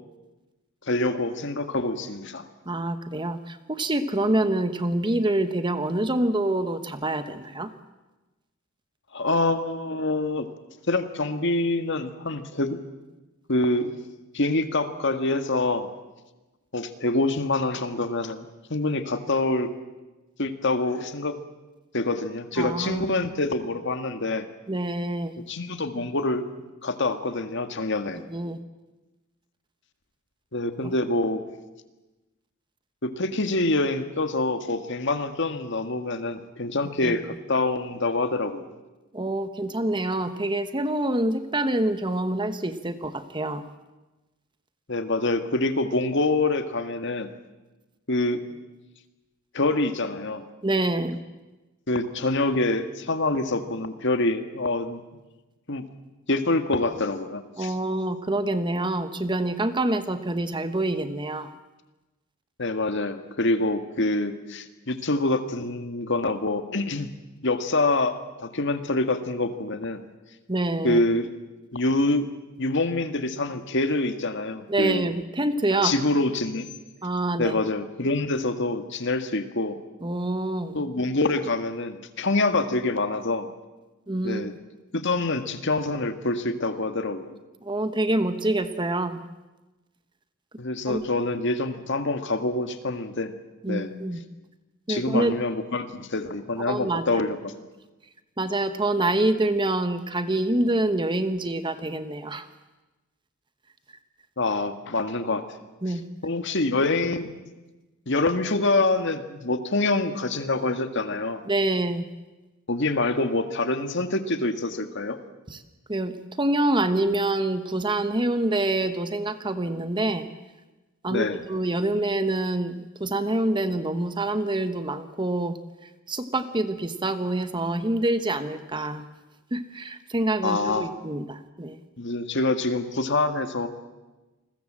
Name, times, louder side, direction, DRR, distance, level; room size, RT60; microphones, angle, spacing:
voice 1, 0.9-2.5 9.1-10.5 10.9-12.8 13.5-14.0 14.3-15.9 16.7-19.7 20.4-21.4 21.9-24.5 25.5-26.5 26.8-28.3 30.5-31.4 33.0-38.7 44.9-47.3 48.1-48.6 49.5-50.4 51.9-55.0 55.7-55.9 56.3-57.7 62.6-67.1 67.4-70.0 70.8-71.3 71.7-72.3 72.6-75.1 75.8-76.7 77.4-79.8 80.7-83.5 84.2-84.5 84.9-87.4 90.6-93.3 93.7-93.9 94.9-97.6 104.4-105.4 106.2-107.3 108.1-111.4 112.7-115.2 121.1-121.4 130.4-130.9 132.0-133.7, left 2 dB, 55° left, 9 dB, 1.9 m, -26 dB
voice 2, 2.7-7.7 22.6-23.1 24.7-25.3 28.3-28.6 30.8-30.9 37.0-37.1 39.1-43.6 50.6-51.2 57.6-61.5 70.5-71.0 74.7-76.0 77.0-77.5 80.0-80.8 84.1-84.4 87.6-89.2 90.9-91.0 93.6-94.2 94.9-95.3 96.7-97.2 98.4-102.5 105.8-106.0 111.5-112.0 115.5-115.6 115.9-120.3 121.0-122.7 123.0-125.6 126.1-129.0 129.5-131.8, right 1 dB, 20° right, 10 dB, 1.2 m, -26 dB
28.5 x 21.5 x 7.6 m, 1.1 s
head